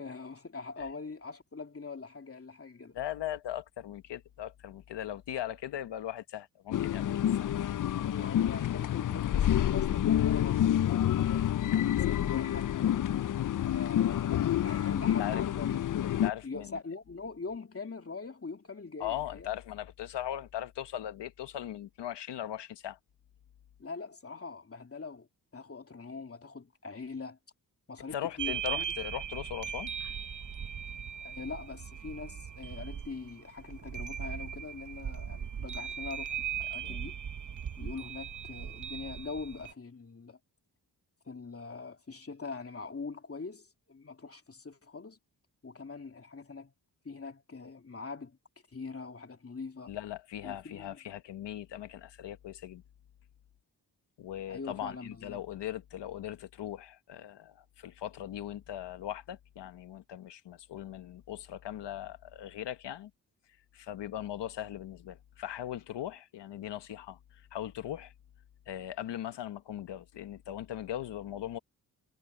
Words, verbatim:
حوالي عشرة آلاف جنيه ولا حاجة، أقل حاجة كده. لا لا، ده اكتر من كده، ده اكتر من كده. لو تيجي على كده يبقى الواحد سهل ممكن يعمل كده. يعني ممكن في التصوير بس كمان أنا مش هتصور بيها حاجة، آه، انت لحد عارف كده انت عارف يو- سا- من يوم يوم كامل رايح ويوم كامل جاي، اه انت تخيل. عارف، ما انا كنت لسه هقول، انت عارف توصل قد ايه؟ بتوصل من اتنين وعشرين ل اربعة وعشرين ساعه. لا لا الصراحة بهدلة، وتاخد قطر نوم وتاخد عيلة، انت مصاريف رحت كتير، انت رحت فاهم. رحت الاقصر واسوان؟ آه لا بس في ناس آه قالت لي، حكت لي تجربتها يعني وكده، لان يعني رجحت لي ان انا اروح الاماكن دي. بيقولوا هناك آه، الدنيا جو بيبقى في ال... في ال... في الشتاء يعني معقول كويس، ما تروحش في الصيف خالص. وكمان الحاجات هناك، في هناك آه، معابد كتيرة وحاجات نظيفة. لا لا، فيها فيها وفي فيها كميه اماكن اثريه كويسه جدا. ايوه وطبعا فعلا انت لو بالظبط. قدرت لو قدرت تروح آه، في الفتره دي وانت لوحدك يعني، وانت مش مسؤول من اسره كامله غيرك يعني، فبيبقى الموضوع سهل بالنسبه لك. فحاول تروح، يعني دي نصيحه، حاول تروح آه، قبل مثلا ما تكون متجوز، لان انت وانت متجوز بيبقى الموضوع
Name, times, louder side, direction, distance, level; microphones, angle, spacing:
voice 1, 0.0-3.0 8.0-11.5 11.9-15.8 16.4-19.5 23.8-25.3 25.5-27.4 27.9-28.9 31.2-37.2 37.8-40.4 41.3-45.2 45.6-46.7 47.0-48.4 48.7-49.9 50.4-51.0 54.5-55.4, left 4 dB, 35° left, 2.8 m, -43 dB
voice 2, 2.9-7.8 15.2-15.4 16.2-16.8 19.0-23.0 28.1-30.1 36.8-37.0 49.9-52.8 54.2-63.1 63.7-68.1 68.7-71.6, left 11 dB, 90° left, 1.3 m, -39 dB
sound 1, 6.7-16.3, left 11 dB, 50° left, 0.5 m, -28 dB
sound 2, 28.4-39.7, right 8 dB, 45° right, 0.9 m, -39 dB
cardioid pair, 55°, 41 cm